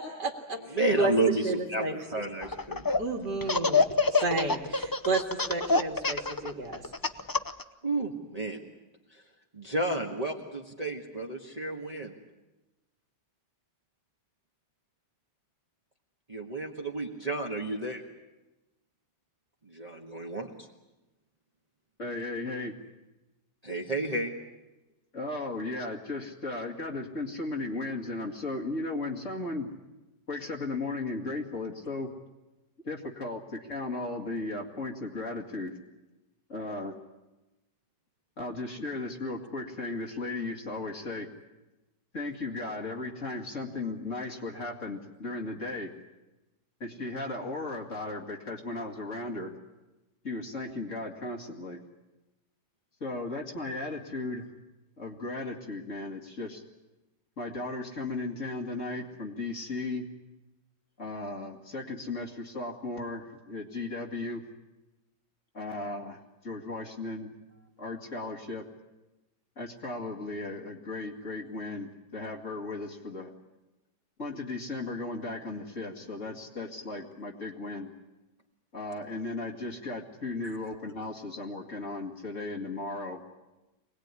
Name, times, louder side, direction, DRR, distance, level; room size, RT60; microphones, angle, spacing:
voice 1, 0.0-2.2 3.0-3.9 4.1-6.8, right 3 dB, 75° right, 1 dB, 2.7 m, -32 dB
voice 2, 0.7-2.9 7.8-8.6 9.1-9.2 9.5-12.1 16.3-18.0 19.6-20.7 23.6-24.3 80.4-80.5, right 2 dB, 20° right, 0 dB, 1.8 m, -31 dB
Laughter, 2.4-3.0 3.4-7.6, left 3 dB, 30° left, 0.4 m, -25 dB
voice 3, 22.0-22.8 25.1-29.7 30.3-32.1 32.8-35.8 36.5-36.9 38.4-41.3 42.1-45.9 46.8-49.5 50.2-51.8 53.0-54.5 55.0-56.6 57.4-60.1 61.0-64.4 65.5-67.3 67.8-68.6 69.6-73.3 74.2-77.9 78.7-83.2, left 2 dB, 45° left, 0 dB, 2.7 m, -36 dB
25.0 x 19.5 x 9.8 m, 1.0 s
omnidirectional pair, 1.8 m